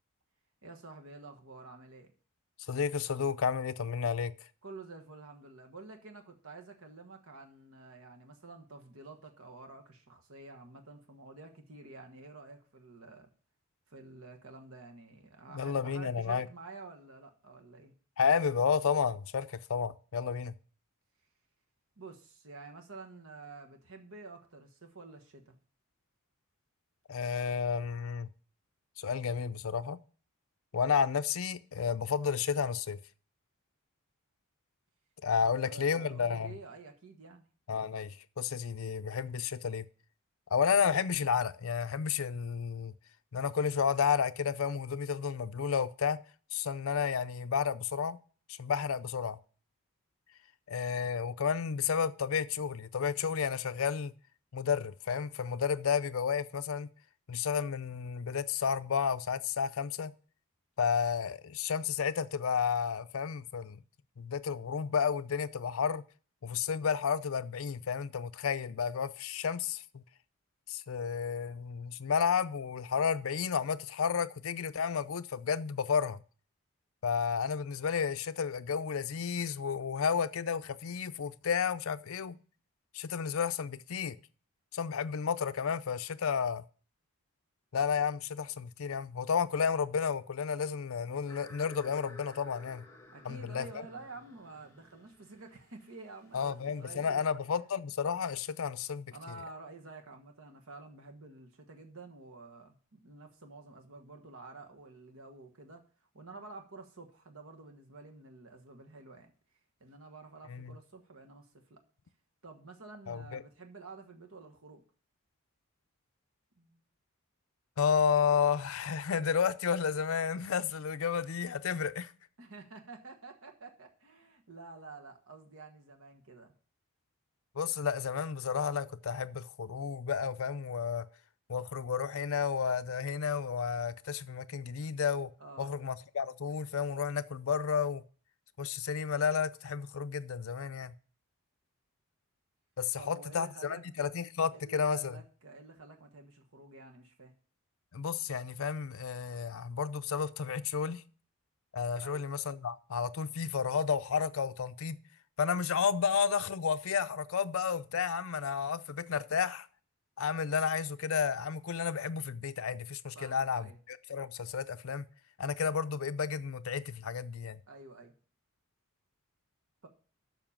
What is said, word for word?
ايه يا صاحبي، ايه الاخبار؟ عامل ايه؟ صديقي الصدوق عامل ايه؟ طمنا عليك. كله زي الفل الحمد لله. بقول لك إيه، انا كنت عايز اكلمك عن آه، يعني مثلا تفضيلاتك او ارائك الشخصيه عامه في مواضيع كتير. يعني ايه رايك في ال في الكلام ده؟ يعني يلا هتبقى بينا، حابب انا تشارك معاك. معايا ولا لا ولا ايه؟ حابب، اه طبعا شاركك طبعا، يلا بينا. بص يعني مثلا، آه، بتحب ايه اكتر، الصيف ولا الشتاء؟ أم... سؤال جميل بصراحة. وانا عن نفسي أه، بفضل الشتاء عن الصيف. اقول طب لك ليه آه، قول لي ولا؟ ليه. اي اكيد يعني. اه ماشي، بص يا سيدي، بحب الشتاء ليه؟ اولا انا ما بحبش العرق، يعني ما بحبش ال... ان انا كل شويه اقعد اعرق كده، فاهم؟ هدومي تفضل مبلوله وبتاع، خصوصا ان انا يعني بعرق بسرعه عشان بحرق بسرعه. آه وكمان بسبب طبيعة شغلي طبيعة شغلي أنا شغال مدرب، فاهم؟ فالمدرب ده بيبقى واقف مثلا، بنشتغل من بداية الساعة أربعة أو ساعات الساعة خمسة. فالشمس ساعتها بتبقى، فاهم، في بداية الغروب بقى، والدنيا بتبقى حر. وفي الصيف بقى الحرارة بتبقى أربعين، فاهم؟ أنت متخيل بقى تقعد في الشمس في في الملعب والحرارة أربعين، وعمال تتحرك وتجري وتعمل مجهود، فبجد بفرها. فانا بالنسبه لي الشتاء بيبقى الجو لذيذ و- وهوا كده وخفيف وبتاع ومش عارف ايه و... الشتاء بالنسبه لي احسن بكتير. اصلا بحب المطره كمان، فالشتاء. لا لا يا عم، الشتاء احسن بكتير يا عم. هو طبعا كلها ايام ربنا، وكلنا لازم نقول نرضى بايام ربنا طبعا يعني. الحمد اكيد، لله، ايوه ايوه. فاهم. لا يا عم، ما دخلناش في سكك في ايه يا عم، اه ده فاهم، بس سؤال انا انا ايه؟ بفضل بصراحه الشتاء عن الصيف بكتير انا يعني. رايي زيك عامه، انا فعلا بحب الشتاء جدا، ونفس معظم اسبابك برضو، العرق والجو وكده. وان انا بلعب كوره الصبح، ده برضو بالنسبه لي من الاسباب الحلوه يعني، ان انا بعرف العب في كوره امم الصبح بينما الصيف لا. طب مثلا، او آه، كده. بتحب القعده في البيت ولا الخروج؟ اه دلوقتي ولا زمان؟ اصل الاجابه دي هتفرق. لا لا لا، قصدي يعني زمان كده. بص، لا زمان بصراحة، لا كنت أحب الخروج بقى، وفاهم و... وأخرج وأروح هنا وده هنا، وأكتشف أماكن جديدة و... وأخرج اه مع أصحابي على طول، فاهم؟ ونروح ناكل بره ونخش سينما. لا لا، كنت أحب الخروج جدا زمان يعني. بس طب حط وايه اللي تحت زمان دي خلاك ثلاثين خط ايه اللي كده مثلا. خلاك ايه اللي خلاك ما تحبش الخروج يعني؟ مش فاهم. بص يعني، فاهم، آه برضو بسبب طبيعة شغلي. انا شغلي ايوه مثلا على طول فيه فرهضه وحركه وتنطيط. فانا مش هقعد بقى اقعد اخرج وفيها حركات بقى وبتاع. يا عم انا هقعد في بيتنا ارتاح، اعمل اللي انا عايزه كده، اعمل كل اللي انا بحبه في البيت عادي، مفيش مشكله، فاهمك، العب، ايوه اتفرج مسلسلات، افلام. انا كده برضو بقيت بجد متعتي في الحاجات دي يعني. ايوه ايوه.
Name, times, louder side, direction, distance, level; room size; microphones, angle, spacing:
voice 1, 0.6-2.1 4.6-13.3 13.9-17.9 22.0-25.5 35.4-37.5 93.1-97.3 99.1-105.8 106.1-109.3 109.8-111.8 112.4-114.8 116.6-116.8 122.4-126.5 135.4-135.7 143.0-144.1 144.5-147.3 152.0-152.3 163.1-163.8 167.7-168.1 169.8-169.9, right 3 dB, 70° right, 1.3 m, -50 dB
voice 2, 2.7-4.3 15.5-16.5 18.2-20.5 27.1-28.3 29.0-30.0 30.7-33.0 35.2-36.6 37.7-39.9 40.5-42.9 43.3-46.2 46.5-48.2 48.5-49.4 50.7-54.1 54.5-56.9 57.3-60.1 60.8-63.8 64.2-66.0 66.4-70.0 70.7-76.2 77.0-82.4 82.9-84.2 84.7-86.6 87.7-92.8 93.2-93.8 96.3-99.1 110.5-110.8 113.1-113.4 117.8-122.1 127.6-131.1 131.5-135.3 135.6-138.0 138.6-140.9 142.8-145.2 147.9-151.0 151.7-155.0 155.4-159.7 160.2-165.1 165.4-167.6, left 6 dB, 70° left, 0.5 m, -31 dB
sound 1, 91.3-97.1, left 2 dB, 15° left, 1.2 m, -54 dB
7.1 x 5.8 x 7.3 m
head